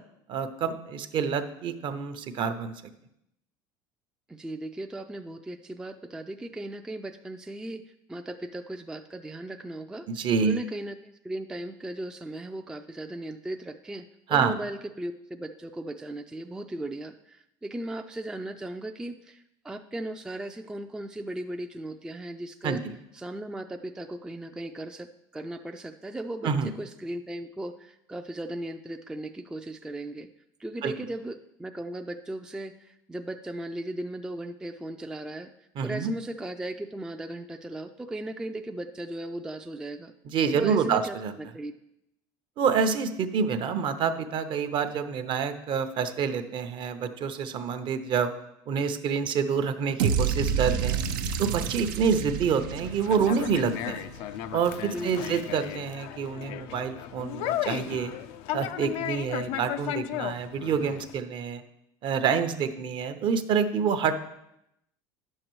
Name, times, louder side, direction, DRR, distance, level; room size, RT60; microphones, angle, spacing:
voice 1, 0.3-2.7 10.1-10.6 14.3-14.5 22.6-22.8 26.4-26.7 30.8-30.9 35.8-36.1 40.2-41.3 42.6-48.3 48.7-51.0 51.4-54.1 54.5-58.1 58.5-61.6 62.0-64.2, right 6 dB, 50° right, 9 dB, 0.7 m, -27 dB
voice 2, 4.3-10.1 10.4-22.8 23.1-30.3 30.6-35.5 35.8-40.1 40.5-41.2 41.5-41.8 54.8-55.7, right 1 dB, 5° right, 5 dB, 0.3 m, -37 dB
sound 1, 50.0-54.1, right 6 dB, 90° right, 0.5 m, -29 dB
Conversation, 52.8-61.2, left 12 dB, 65° left, 0.4 m, -35 dB
9.8 x 6.5 x 3.1 m, 0.82 s
supercardioid pair, 100°, 11 cm